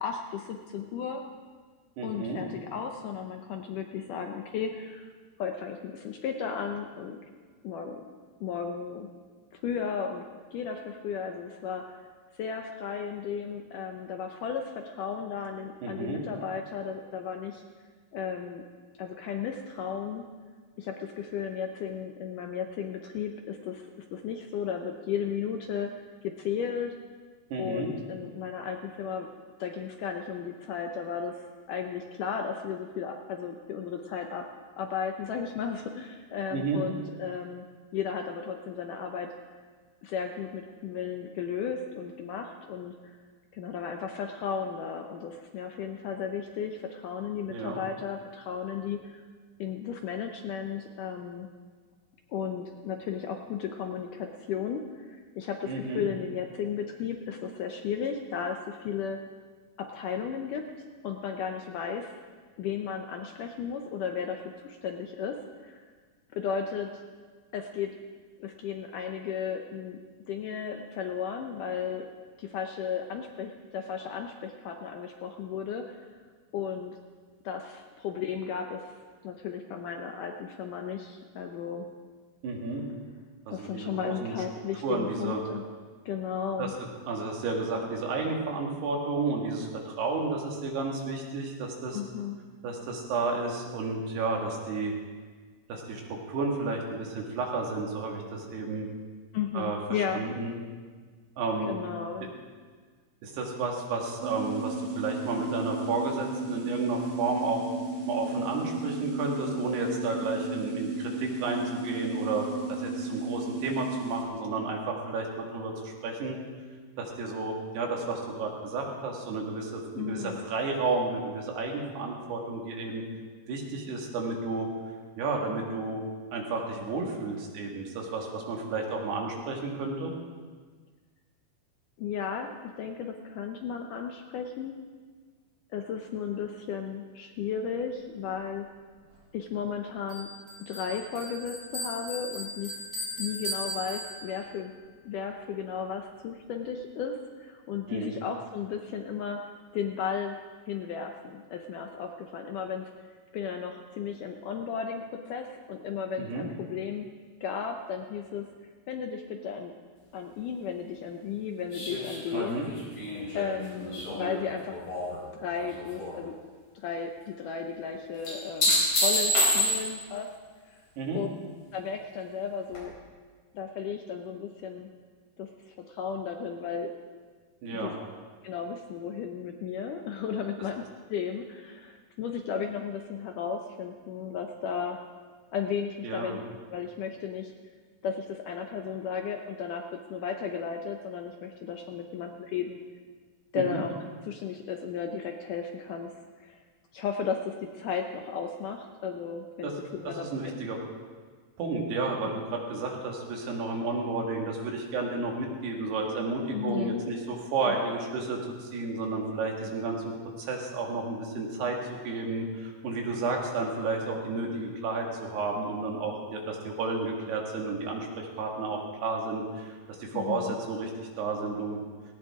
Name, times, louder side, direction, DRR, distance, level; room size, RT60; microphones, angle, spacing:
voice 1, 0.0-1.2 2.0-5.1 5.4-7.2 7.6-8.1 8.4-9.1 9.6-10.2 10.5-12.0 12.3-17.6 18.1-18.6 19.0-20.2 20.8-25.9 26.2-26.9 27.6-29.3 29.6-31.4 31.7-34.5 34.8-37.7 37.9-39.3 40.0-43.2 43.5-49.2 49.6-51.5 52.3-59.2 59.8-60.7 61.0-62.2 62.6-65.8 66.3-66.9 67.5-67.9 68.4-70.0 70.3-72.1 72.4-76.1 76.5-77.0 77.4-78.9 79.2-81.9 83.5-85.6 86.1-86.7 91.9-92.4 99.3-100.3 101.7-102.3 120.0-120.4 132.0-134.7 135.7-138.7 139.3-140.3 140.7-142.7 143.2-144.7 145.1-149.4 149.7-150.4 150.7-152.9 153.3-157.1 157.4-158.5 158.9-159.7 160.1-162.6 163.3-164.8 165.3-166.4 166.8-170.3 170.7-170.8 171.1-171.3 171.7-172.9 173.5-174.9 175.4-176.9 177.7-177.9 178.4-185.0 185.5-186.4 186.7-187.5 188.0-192.8 193.5-193.9 194.3-196.1 196.4-196.6 196.9-200.5 202.2-202.4 206.5-207.0 207.7-207.8 220.1-220.6, left 7 dB, 75° left, 4 dB, 1.9 m, -34 dB
voice 2, 2.0-2.4 15.8-16.2 27.5-27.9 36.5-36.8 47.5-47.8 55.6-56.0 82.4-82.8 83.5-84.4 84.8-85.4 86.6-86.7 87.0-92.0 92.6-94.9 95.7-96.0 96.3-98.9 99.5-100.5 101.4-101.8 102.2-102.3 103.2-107.7 108.1-116.4 117.0-123.0 123.5-124.7 125.2-126.0 126.3-130.1 147.9-148.2 156.2-156.5 162.3-162.7 171.0-171.2 177.6-178.0 186.0-186.4 193.5-193.8 199.6-199.7 200.1-200.8 201.6-220.9 221.2-221.8, right 3 dB, 90° right, 0 dB, 4.1 m, -32 dB
sound 1, 104.2-114.2, right 3 dB, 75° right, 5.6 m, -34 dB
Bell, 140.1-144.6, equal, 15° left, 6.2 m, -37 dB
sound 2, 161.7-165.2 165.6-166.2 168.3-170.1 172.7-172.8, left 1 dB, 50° left, 6.1 m, -28 dB
18.0 x 18.0 x 3.7 m, 1.5 s
omnidirectional pair, 4.6 m